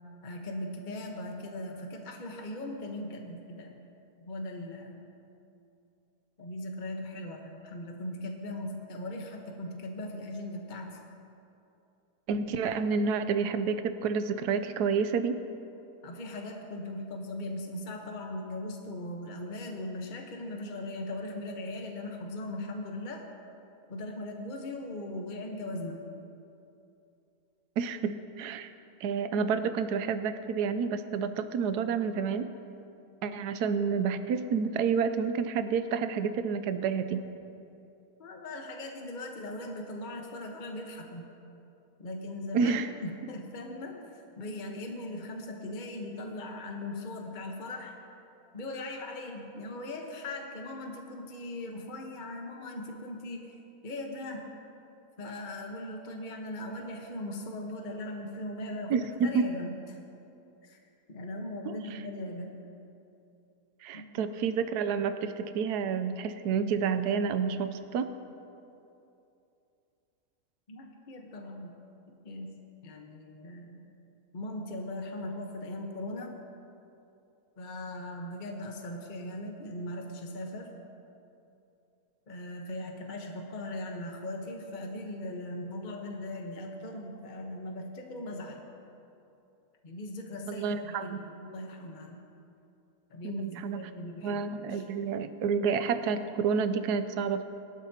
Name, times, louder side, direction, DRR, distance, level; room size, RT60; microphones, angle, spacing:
voice 1, 0.2-3.8 4.2-5.1 6.4-11.0 16.0-23.3 23.9-26.1 38.2-41.3 42.0-42.7 43.0-47.9 48.5-53.6 53.8-54.5 55.2-59.8 60.6-60.8 61.1-62.6 63.9-64.6 70.7-71.8 72.2-73.9 74.3-76.3 77.6-80.8 82.3-88.7 89.8-92.3 93.1-94.8, left 1 dB, 35° left, 1 dB, 1.1 m, -39 dB
voice 2, 12.3-15.4 27.8-28.7 29.0-32.5 33.2-37.2 42.5-42.9 58.9-59.5 61.6-62.0 63.8-68.1 90.5-91.2 93.2-93.8 94.2-97.4, right 6 dB, 85° right, 10 dB, 1.2 m, -29 dB
22.5 x 12.5 x 2.8 m, 2.8 s
omnidirectional pair, 1.7 m